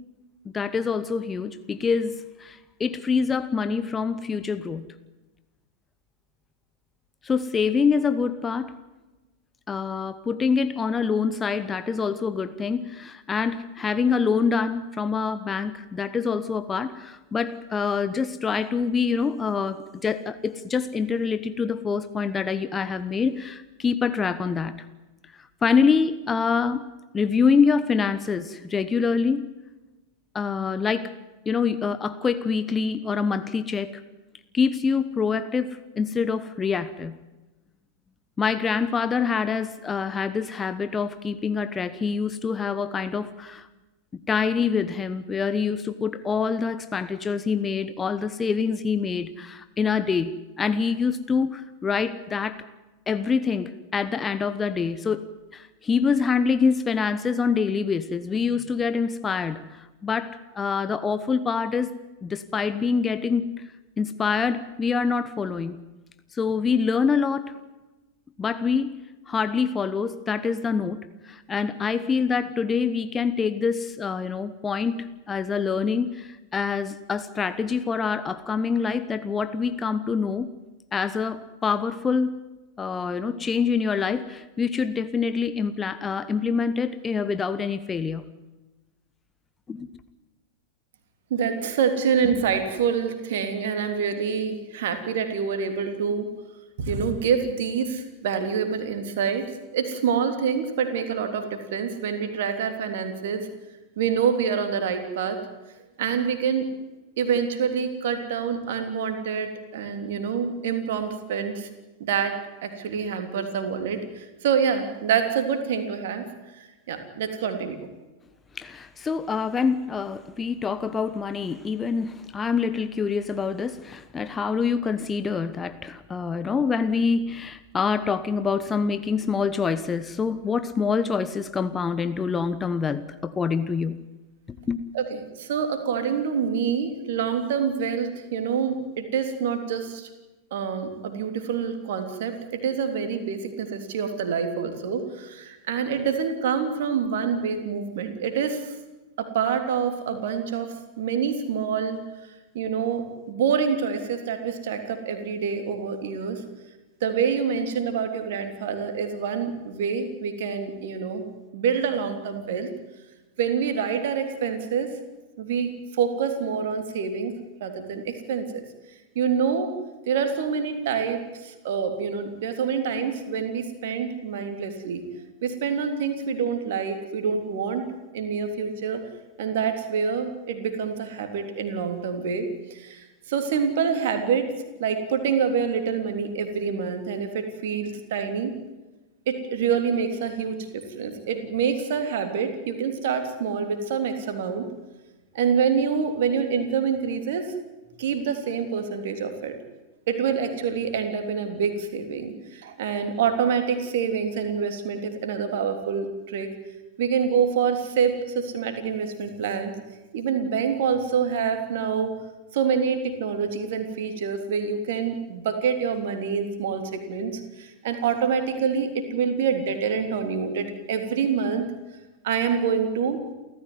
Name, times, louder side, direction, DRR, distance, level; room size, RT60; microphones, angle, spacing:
voice 1, 0.4-2.1 2.4-4.9 7.2-8.7 9.7-24.7 25.6-26.8 27.1-29.4 30.3-31.1 31.5-34.0 34.5-37.2 38.4-43.7 44.3-50.3 50.6-52.6 53.1-63.5 64.0-65.8 66.3-67.5 68.4-68.9 69.3-80.5 80.9-82.4 82.8-88.2 89.7-89.9 118.5-134.0 134.5-134.8, left 5 dB, 20° left, 12 dB, 1.2 m, -25 dB
voice 2, 91.3-96.3 96.8-103.5 104.0-105.4 106.0-106.7 107.2-111.7 112.0-112.3 112.6-116.2 116.6-117.9 134.9-140.1 140.5-148.7 149.2-152.0 152.5-156.4 157.0-161.2 161.5-162.7 163.4-164.9 165.4-167.3 167.6-168.6 169.1-169.7 170.1-175.0 175.4-177.8 178.1-179.0 179.4-184.5 184.8-188.5 189.3-194.7 195.3-197.5 198.0-199.5 200.1-206.5 207.0-209.7 210.1-212.1 212.5-221.7 222.2-223.2, right 7 dB, 55° right, 7 dB, 3.3 m, -26 dB
29.0 x 14.5 x 9.5 m, 1.1 s
figure-of-eight pair, 90°, 0 cm